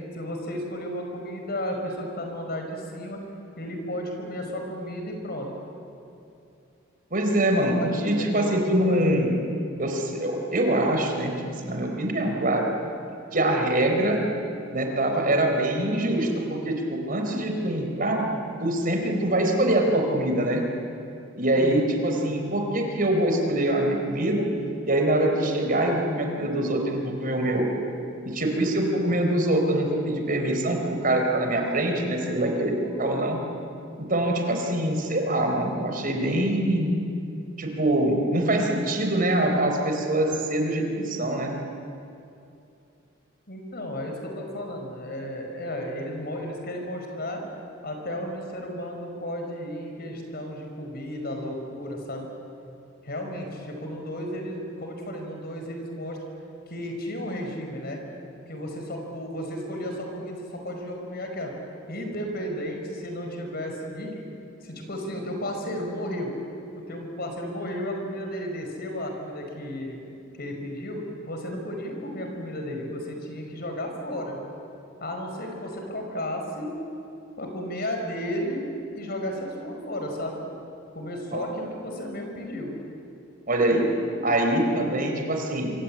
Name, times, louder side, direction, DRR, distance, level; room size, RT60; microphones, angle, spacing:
voice 1, 0.1-3.2 3.6-5.5 7.6-8.5 8.9-9.1 21.6-21.8 43.5-47.4 47.8-52.3 53.0-56.2 56.7-58.0 58.5-61.5 61.9-64.2 64.6-66.3 66.9-74.4 75.0-76.7 77.4-78.7 78.9-80.4 80.9-82.7, equal, 50° left, 3 dB, 5.2 m, -33 dB
voice 2, 7.1-9.3 9.8-11.3 11.6-12.7 13.3-14.2 14.7-18.3 18.6-20.6 21.4-24.4 24.8-27.7 28.2-33.4 34.0-36.9 37.6-41.5 81.3-81.4 83.5-83.9 84.2-85.7, right 1 dB, 45° right, 3 dB, 4.2 m, -24 dB
25.5 x 25.5 x 8.7 m, 2.6 s
head